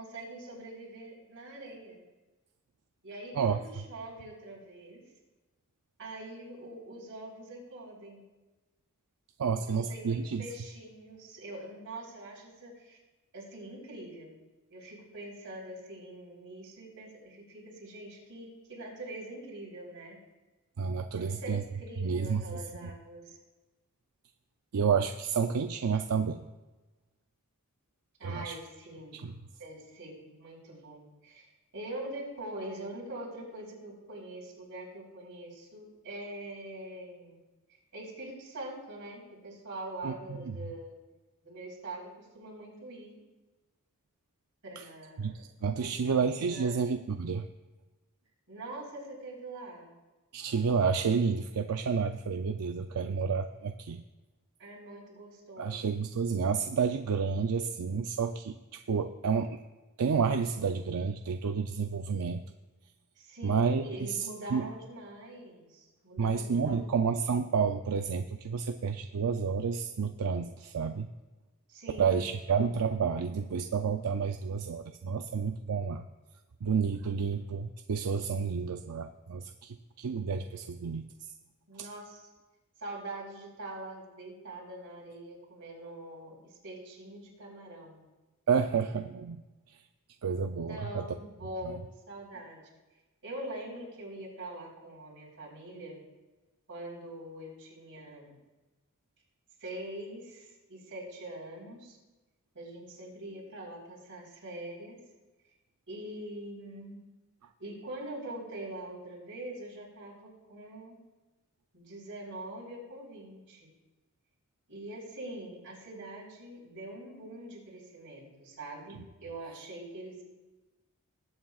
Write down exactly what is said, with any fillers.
conseguem sobreviver na areia. E aí, quando Nossa. chove outra vez, aí o- os ovos eclodem. Nossa, Então não tem sabia muitos disso. peixinhos. Eu, nossa, eu acho isso assim incrível. Eu fico pensando assim nisso e penso, eu fico fico assim, gente, que, que natureza incrível, né? A Deve natureza ser tem incrível mesmo aquelas assim. águas. E eu acho que são quentinhas também. Eu acho Ai, que são sim, quentinhas. deve ser muito bom. Eu depois, a única outra coisa que eu conheço, lugar que eu conheço é, é Espírito Santo, né? Que o pessoal lá do, Hum, do, do meu estado costuma muito ir Espírito para Santo. para Estive lá esses dias em viajar. Vitória. Nossa, você teve lá? Estive lá, achei lindo, fiquei apaixonado. Falei, meu Deus, eu quero morar aqui. É muito Achei gostoso. gostosinho. É uma cidade grande, assim, só que, tipo, é um, tem um ar de cidade grande, tem todo o desenvolvimento, Sim, eles mas, mudaram demais. Mudaram mas não é como a demais. São Paulo, por exemplo, que você perde duas horas no trânsito, sabe? Para Sim, chegar no trabalho e depois para voltar mais duas horas. Nossa, é muito bom lá. Bonito, limpo, as pessoas são lindas lá. Nossa, que, que lugar de pessoas bonitas. nossa, saudade de estar lá deitada na areia comendo espetinho de camarão. Que coisa boa. Eu tô... Tão bom, que saudade. Eu lembro que eu ia para lá com a minha família quando eu tinha seis e sete anos. A gente sempre ia para lá passar as férias. E, e quando eu voltei lá outra vez, eu já estava com dezenove ou com vinte. E assim, a cidade deu um boom de crescimento, sabe? Eu achei que eles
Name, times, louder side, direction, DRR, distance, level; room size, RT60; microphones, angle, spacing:
voice 1, 0.0-2.0 3.0-5.0 6.0-8.2 9.4-13.0 13.3-14.3 14.7-20.2 21.1-23.4 28.2-29.2 29.6-31.5 31.7-37.4 37.9-41.0 41.4-43.2 44.6-45.4 45.7-46.2 46.5-46.8 48.5-49.9 54.6-56.0 63.2-66.9 71.7-72.3 81.7-82.3 82.8-88.0 90.7-92.6 93.2-96.0 96.7-98.3 99.6-102.0 102.5-105.0 105.9-107.0 107.6-111.0 111.7-113.7 114.7-120.2, right 1 dB, 60° right, -3 dB, 4.1 m, -44 dB
voice 2, 9.4-10.4 20.8-21.6 22.0-22.9 24.7-26.4 28.2-28.6 29.2-29.3 40.0-40.6 45.2-47.5 50.3-54.0 55.6-59.5 60.0-62.4 63.4-64.7 66.2-71.1 72.0-76.0 76.6-81.0 88.5-89.4 90.2-91.1 91.6-91.7, right 6 dB, 85° right, 6 dB, 0.5 m, -30 dB
20.0 x 8.7 x 2.4 m, 1.1 s
head